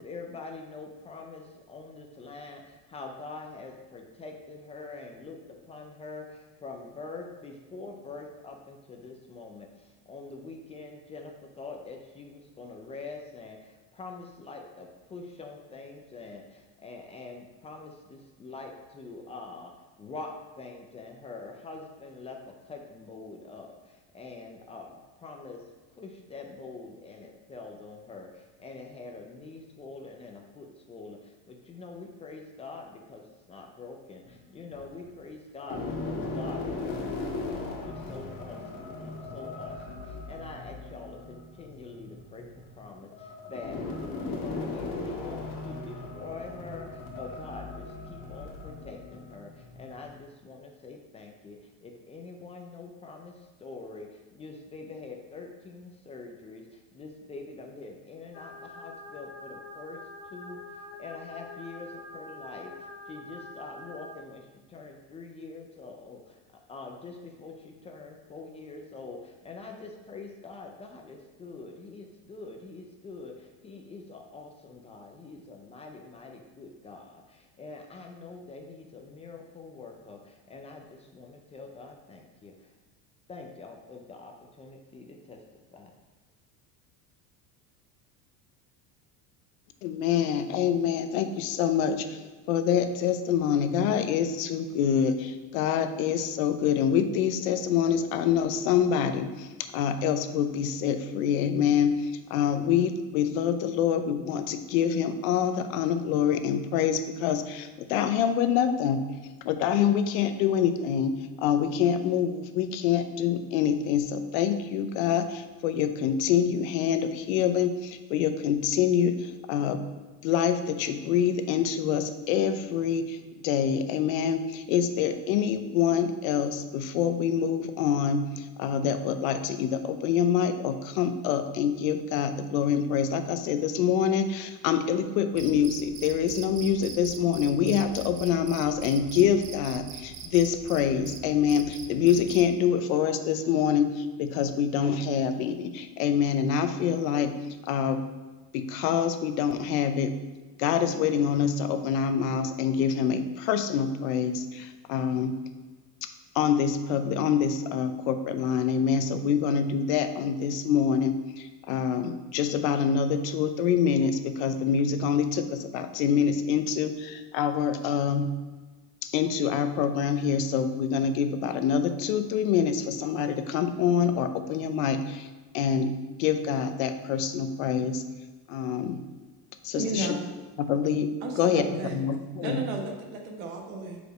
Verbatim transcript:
Everybody know Promise on this line, how God has protected her and looked upon her from birth, before birth, up until this moment. On the weekend, Jennifer thought that she was going to rest, and Promise like to push on things, and, and, and Promise just like to uh, rock things, and her husband left a cutting board up, and uh, Promise pushed that board, and it fell on her, and it had a knee swollen and a foot swollen. But you know, we praise God because it's not broken. You know, we praise God because God is so awesome. He's so awesome. And I ask y'all to continually to pray for Promise that He wants to destroy her, but God just keep on protecting her. And I just want to say thank you. If anyone know Promise story, this baby had thirteen surgeries. This baby done been in and out the hospital for the first two and a half years of her life. She just started walking when she turned three years old, uh, just before she turned four years old. And I just praise God. God is good. He is good. He is good. He is an awesome God. He is a mighty, mighty good God. And I know that He's a miracle worker. And I just want to tell God thank you. Thank y'all for the opportunity to testify. Amen. Amen. Thank you so much for that testimony. God is too good. God is so good. And with these testimonies, I know somebody uh, else will be set free. Amen. Uh, we, we love the Lord. We want to give Him all the honor, glory, and praise, because without Him, we're nothing. Without Him, we can't do anything. Uh, we can't move. We can't do anything. So thank you, God, for your continued hand of healing, for your continued uh, life that you breathe into us every day. Amen. Is there anyone else before we move on uh, that would like to either open your mic or come up and give God the glory and praise? Like I said this morning, I'm ill-equipped with music. There is no music this morning. We have to open our mouths and give God this praise. Amen. The music can't do it for us this morning because we don't have any. Amen. And I feel like uh, because we don't have it, God is waiting on us to open our mouths and give Him a personal praise um, on this public, on this uh, corporate line. Amen. So we're going to do that on this morning. Um, just about another two or three minutes, because the music only took us about ten minutes into our um, into our program here. So we're going to give about another two or three minutes for somebody to come on or open your mic and give God that personal praise. Um, Sister, you know, I believe. I'm go sorry, ahead. Go ahead. No, no, no. Let, let them go. I'll go ahead.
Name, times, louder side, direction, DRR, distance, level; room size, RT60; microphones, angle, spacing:
voice 1, 0.0-25.7 25.9-42.5 42.7-66.4 66.7-82.7 83.3-85.4 85.7-85.9, left 3 dB, 15° left, 3 dB, 0.4 m, -45 dB
sound 1, 34.2-35.1 35.6-50.2, left 3 dB, 55° left, 1.7 m, -38 dB
sound 2, 58.3-64.1, left 2 dB, 40° left, 0.9 m, -45 dB
voice 2, 89.8-92.2 92.5-109.0 109.4-119.8 120.2-123.2 123.4-147.3 147.6-148.0 148.5-150.1 150.6-155.4 156.3-168.3 169.0-175.3 175.5-178.0 178.5-179.0 179.6-180.1 180.6-181.1 181.4-182.6, left 8 dB, 80° left, 9 dB, 0.7 m, -26 dB
Cricket, 135.3-142.5, right 7 dB, 40° right, 0.5 m, -43 dB
voice 3, 179.7-180.3 181.2-182.0 182.4-184.0, right 3 dB, 80° right, 3 dB, 1.3 m, -33 dB
5.0 x 4.8 x 5.0 m, 1.3 s
cardioid pair, 150°, 40 cm